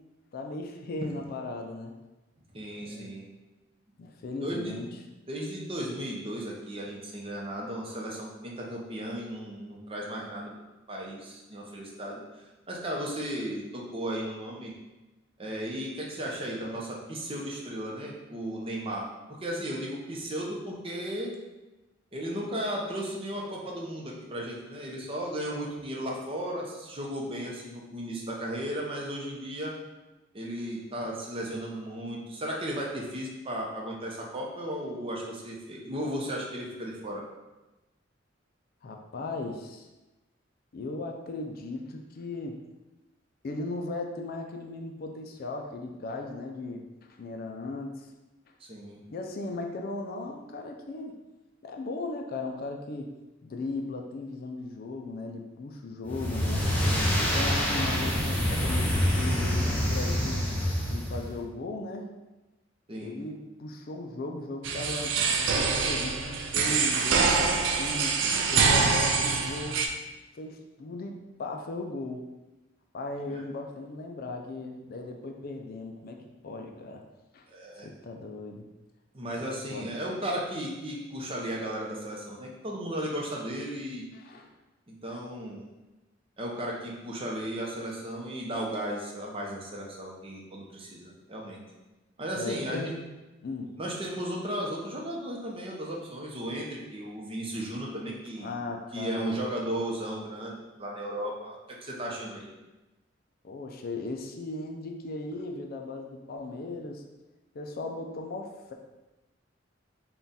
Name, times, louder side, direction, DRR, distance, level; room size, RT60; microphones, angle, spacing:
voice 1, 0.3-1.9 2.8-3.1 4.0-4.9 38.8-39.9 40.7-42.6 43.4-46.8 47.2-48.1 49.1-51.2 51.6-53.1 53.4-56.6 57.3-60.5 60.9-62.1 63.0-68.2 68.5-69.8 70.3-72.2 72.9-77.0 77.3-77.4 77.8-78.7 79.4-79.9 84.1-84.5 85.1-85.2 92.3-92.9 93.4-93.7 98.4-99.4 103.4-107.0 107.5-108.7, left 2 dB, 50° left, 3 dB, 0.4 m, -37 dB
voice 2, 2.5-3.3 4.4-4.8 5.3-10.5 10.9-12.2 12.7-14.7 15.4-19.0 19.4-21.3 22.1-29.7 30.3-37.2 48.6-49.0 62.9-63.2 73.3-73.4 77.5-77.9 79.1-84.0 84.9-85.6 86.4-91.6 92.2-92.9 93.8-98.6 98.9-101.6 101.8-102.4, equal, 30° right, -2 dB, 0.6 m, -35 dB
sound 1, 56.1-61.4, equal, 10° left, 0.6 m, -26 dB
sound 2, 64.6-69.9, right 5 dB, 70° right, 0.4 m, -25 dB
3.7 x 2.3 x 4.0 m, 1.1 s
head